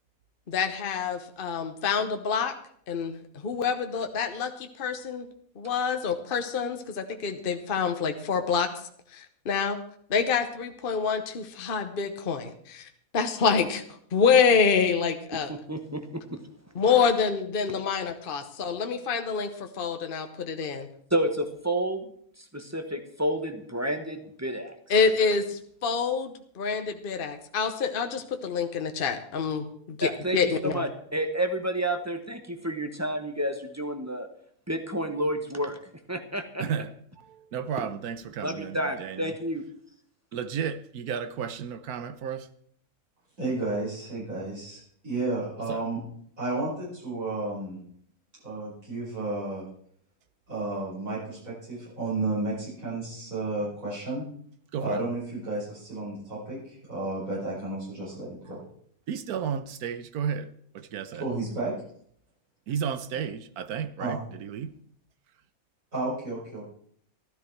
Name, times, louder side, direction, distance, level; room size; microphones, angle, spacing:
voice 1, 0.5-2.5 2.9-5.3 5.6-8.7 9.1-9.8 10.1-12.9 13.1-13.8 14.1-15.5 16.7-20.9 24.9-30.9, left 6 dB, 40° left, 1.1 m, -27 dB
voice 2, 15.5-16.4 21.1-22.1 22.5-24.7 30.0-30.4 30.6-34.3 34.7-35.8 36.1-36.7 38.4-39.6, right 1 dB, 10° right, 1.1 m, -30 dB
voice 3, 29.7-30.0 36.6-36.9 37.2-39.3 40.3-42.5 45.7-45.8 54.7-55.0 59.1-61.2 62.7-64.7, right 7 dB, 85° right, 1.4 m, -33 dB
voice 4, 43.4-46.0 46.4-47.8 48.4-49.7 50.5-54.2 54.8-58.6 61.2-61.7 64.0-64.2 65.9-66.7, right 2 dB, 65° right, 5.8 m, -32 dB
13.5 x 12.5 x 4.6 m
omnidirectional pair, 1.5 m